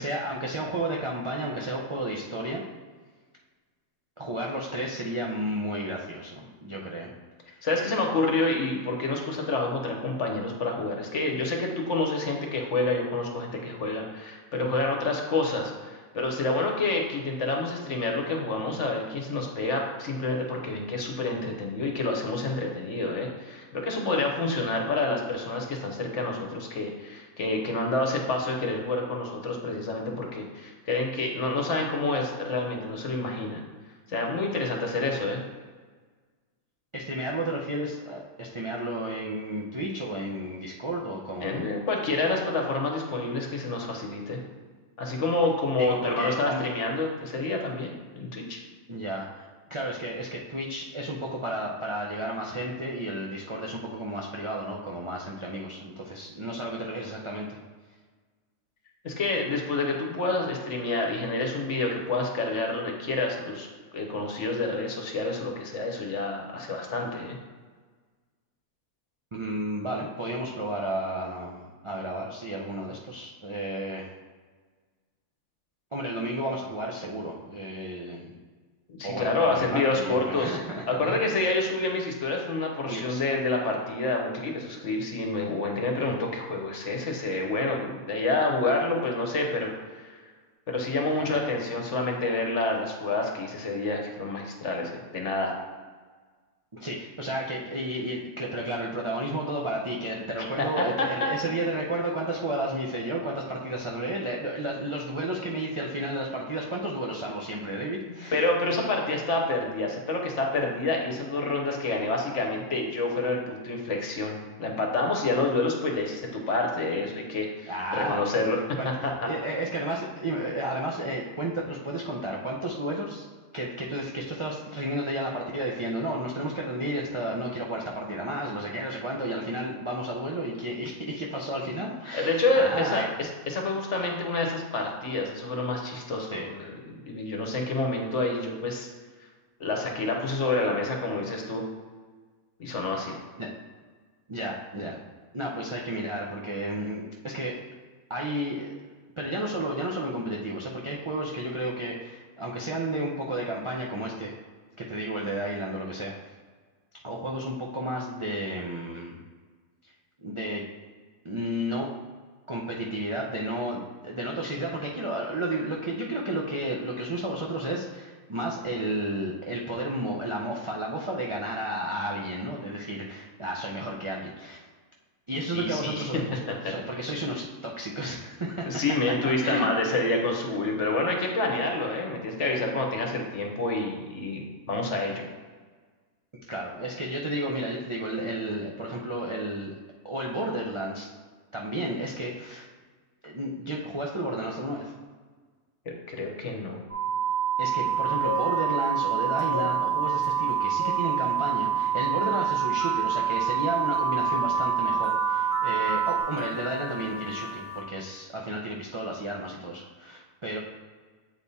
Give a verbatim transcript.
sea, aunque sea un juego de campaña, aunque sea un juego de historia, jugar los tres sería muy gracioso, yo creo. ¿Sabes qué se me ocurrió y por qué nos cuesta trabajo encontrar compañeros para jugar? Es que yo sé que tú conoces gente que juega, yo conozco gente que juega, pero juegan otras cosas. Pero sería bueno que, que intentáramos streamear lo que jugamos, a ver quién se nos pega, simplemente porque ven que es súper entretenido y que lo hacemos entretenido, ¿eh? Creo que eso podría funcionar para las personas que están cerca de nosotros, que, que, que no han dado ese paso de querer jugar con nosotros precisamente porque creen que no, no saben cómo es realmente, no se lo imaginan. O sea, es muy interesante hacer eso, ¿eh? ¿Streamearlo te refieres a streamearlo en Twitch o en Discord o como...? En cualquiera de las plataformas disponibles que se nos facilite. Así como, como sí, tu hermano estaba streameando ese día también, en Twitch. Ya, claro, es que, es que Twitch es un poco para, para llegar a más gente y el Discord es un poco como más privado, ¿no? Como más entre amigos. Entonces, no sé a lo que te refieres exactamente. Es que después de que tú puedas streamear y generes un video que puedas cargar donde quieras, tus eh, conocidos de redes sociales o lo que sea, eso ya hace bastante, ¿eh? Mm, vale, podríamos probar a, a grabar, sí, alguno de estos. Eh... Hombre, el domingo vamos a jugar seguro. Eh... Sí, o claro, hacer videos cortos. Acuérdate que ese día yo subí a mis historias una porción de, de la partida, un clip, esos clips, y me, me preguntó qué juego es ese, ese, bueno, de allá a jugarlo, pues no sé, pero, pero sí llamó mucho la atención solamente ver la, las jugadas que hice ese día, que fueron magistrales, de nada. Sí, o sea, que, y, y, que, pero claro, el protagonismo todo para ti, que te recuerdo, ese día te recuerdo cuántas jugadas me hice yo, cuántas partidas salvé, los duelos que me hice al final de las partidas, ¿cuántos duelos salvo siempre, David? Pero, pero esa partida estaba perdida, acepto lo que estaba perdida y esas dos rondas que gané básicamente yo fueron el punto de inflexión. La empatamos y ya los duelos pues ya hiciste tu parte, eso hay que ah, reconocerlo. Bueno, es que además, además eh, cuenta, nos puedes contar cuántos duelos... Que, que, tú, que tú estabas rindiéndote ya en la partida diciendo no, nos tenemos que rendir, esta, no quiero jugar esta partida más, no sé qué, no sé cuánto, y al final vamos a duelo, ¿y qué, y, y qué pasó al final? De hecho, ah, esa, esa fue justamente una de esas partidas, eso fue lo más chistoso. Sí. Yo no sé en qué momento ahí yo pues la saqué y la puse sobre la mesa como dices tú, y sonó así. Ya, ya. No, pues hay que mirar, porque es que hay... Pero ya no solo, ya no solo en competitivo, o sea, porque hay juegos que yo creo que aunque sean de un poco de campaña como este, que te digo, el de The Island o lo que sea, o juegos un poco más de, de no competitividad, de no, de no toxicidad, porque aquí lo, lo, lo que yo creo que lo que, lo que os gusta a vosotros es más el, el poder, mo, la mofa, la mofa de ganar a, a alguien, ¿no? De decir, ah, soy mejor que alguien. Y eso es lo que a vosotros sí. os gusta, porque sois unos tóxicos. Sí, me tuviste mal de ese día con su Wii, pero bueno, hay que planearlo, ¿eh? Me tienes que avisar cuando tengas el tiempo y, y vamos a ello. Claro, es que yo te digo, mira, yo te digo, el, el, por ejemplo, el, o el Borderlands también, es que... Yo, ¿jugaste el Borderlands alguna vez? Creo que no. Es que, por ejemplo, Borderlands o Dead Island o juegos de este estilo que sí que tienen campaña, el Borderlands es un shooter, o sea que sería una combinación bastante mejor. Eh, oh, hombre, el Dead Island también tiene shooting, porque es, al final tiene pistolas y armas y todo eso. Pero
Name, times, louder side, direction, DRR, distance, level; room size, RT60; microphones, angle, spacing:
voice 1, 0.0-2.6 4.2-7.1 7.5-7.6 36.9-41.7 45.8-46.7 48.9-57.6 69.3-74.1 75.9-78.4 79.0-81.4 82.9-83.2 91.2-91.3 96.7-108.4 117.7-118.3 118.8-118.9 119.2-123.3 123.5-133.1 136.3-136.5 143.4-143.5 144.3-145.0 145.3-147.6 148.1-148.7 149.2-154.3 154.8-156.3 157.0-159.2 159.8-159.9 160.2-160.6 161.2-161.9 162.5-174.6 175.3-178.7 179.4-179.7 186.5-189.8 190.0-191.1 191.5-192.7 193.2-194.9 197.6-210.6, right 1 dB, 45° right, -2 dB, 0.4 m, -32 dB
voice 2, 7.5-33.6 34.1-35.4 41.4-44.4 45.0-48.6 59.0-63.7 63.9-67.4 78.9-80.6 80.9-90.2 90.7-95.5 100.4-101.1 108.1-118.6 119.0-119.3 132.1-138.9 139.6-141.6 142.6-143.1 175.5-176.0 176.6-176.7 178.7-185.3 196.1-196.8, left 2 dB, 60° left, 1 dB, 1.2 m, -28 dB
sound 1, 196.9-206.2, right 10 dB, 10° right, 1.3 m, -26 dB
sound 2, 197.8-207.8, left 2 dB, 10° left, 1.0 m, -36 dB
8.0 x 3.5 x 4.1 m, 1.4 s
omnidirectional pair, 1.5 m